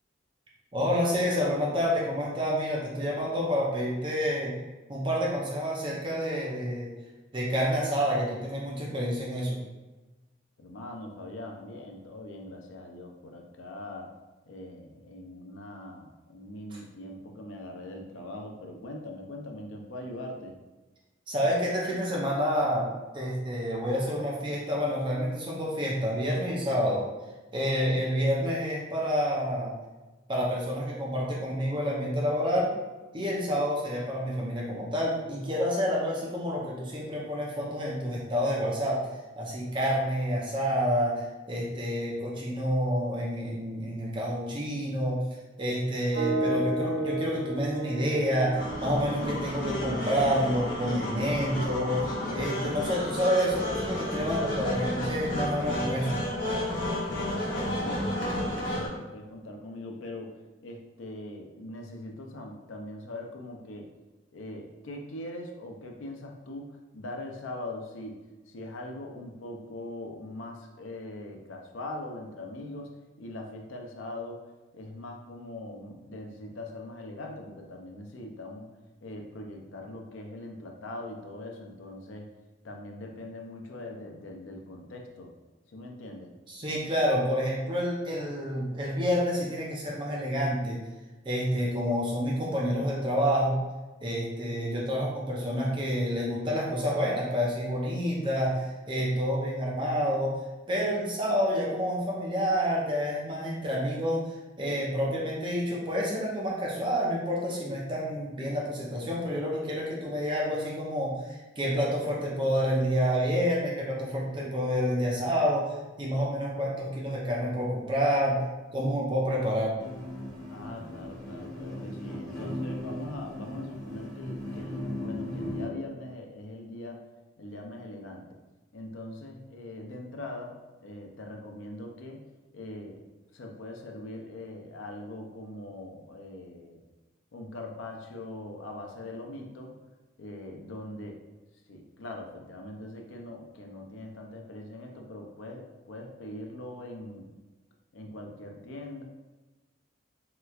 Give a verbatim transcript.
Hola César, buenas tardes, ¿cómo estás? Mira, te estoy llamando para pedirte un par de consejos acerca de, de, de carne asada, que tú tienes mucha experiencia en eso. Hermano Fabián, bien, todo bien, gracias a Dios. Por acá, eh, en una, un mini tiempo que me agarré del trabajo, pero cuéntame, cuéntame, ¿en qué puedo ayudarte? Sabes que este fin de semana este, voy a hacer una fiesta, bueno, realmente son dos fiestas, viernes y sábado. Eh, el viernes es para, para personas que comparten conmigo el ambiente laboral y el sábado sería para mi familia como tal. Y quiero hacer algo así como lo que tú siempre pones fotos en tus estados de WhatsApp, así carne asada, este, cochino en, en, en el cajón chino, este, pero yo creo, yo quiero que tú me des una idea más o menos qué tengo que comprar, los condimentos, este, no sé, tú sabes de eso, por eso te estoy llamando para que me eches una mano con eso. Hermano, claro, claro, puedes contar conmigo, pero este, necesito sam- también saber como que eh, qué quieres o qué piensas tú dar el sábado, si, si es algo un poco más eh, casual o entre amigos y la fiesta del sábado es más como necesita ser más elegante porque también necesitamos eh, proyectar lo que es el emplatado y todo eso, entonces también depende mucho de- de- del del contexto, ¿sí me entiendes? Sí, claro, por ejemplo, el, el, el viernes sí tiene que ser más elegante, este, como son mis compañeros del trabajo, este, yo trabajo con personas que les gustan las cosas buenas, pues así bonitas, eh, todo bien armado, pero el sábado ya como es familiar, ya es más entre amigos, eh, propiamente dicho, puede ser algo más casual, no importa si no es tan bien la presentación, pero yo lo que quiero es que tú me digas algo así como qué plato fuerte puedo dar el día viernes, qué plato fuerte puedo dar el día sábado y más o menos cuántos kilos de carne puedo comprar, cómo me puedo preparar. Ah, claro, claro, claro que sí. Entonces vamos a, vamos a suponer que el, que el- bueno, que el día viernes e- es el día, el día más elegante. Entonces, eh, de entrada, eh, te recomiendo que eh, se puede servir eh, algo como eh, un carpaccio a base de lomito, eh, donde, sí, claro, efectivamente sé que no, que no tienes tanta experiencia en esto, pero puedes, puedes pedirlo en, en cualquier tienda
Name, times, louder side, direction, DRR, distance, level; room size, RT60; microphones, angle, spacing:
voice 1, 0.7-4.6 4.9-6.9 7.3-9.6 21.3-27.0 27.5-29.7 30.3-32.7 33.1-39.1 39.4-45.2 45.6-52.0 52.3-56.2 86.5-90.8 91.2-93.7 94.0-100.4 100.7-118.5 118.7-119.8, equal, 25° right, -4 dB, 0.5 m, -28 dB
voice 2, 10.6-14.1 14.5-20.6 57.1-63.9 64.3-82.3 82.6-85.3 85.7-86.3 120.5-127.1 127.4-128.4 128.7-132.2 132.5-133.0 133.3-136.8 137.3-139.7 140.2-141.2 141.7-147.3 147.9-149.0, left 1 dB, 85° left, 2 dB, 0.5 m, -41 dB
sound 1, 46.1-50.1, right 2 dB, 80° right, 0.7 m, -32 dB
sound 2, 48.5-58.9, left 1 dB, 70° left, 0.9 m, -32 dB
sound 3, 119.8-125.7, left 1 dB, 20° left, 0.7 m, -37 dB
3.2 x 2.9 x 2.3 m, 1.2 s
head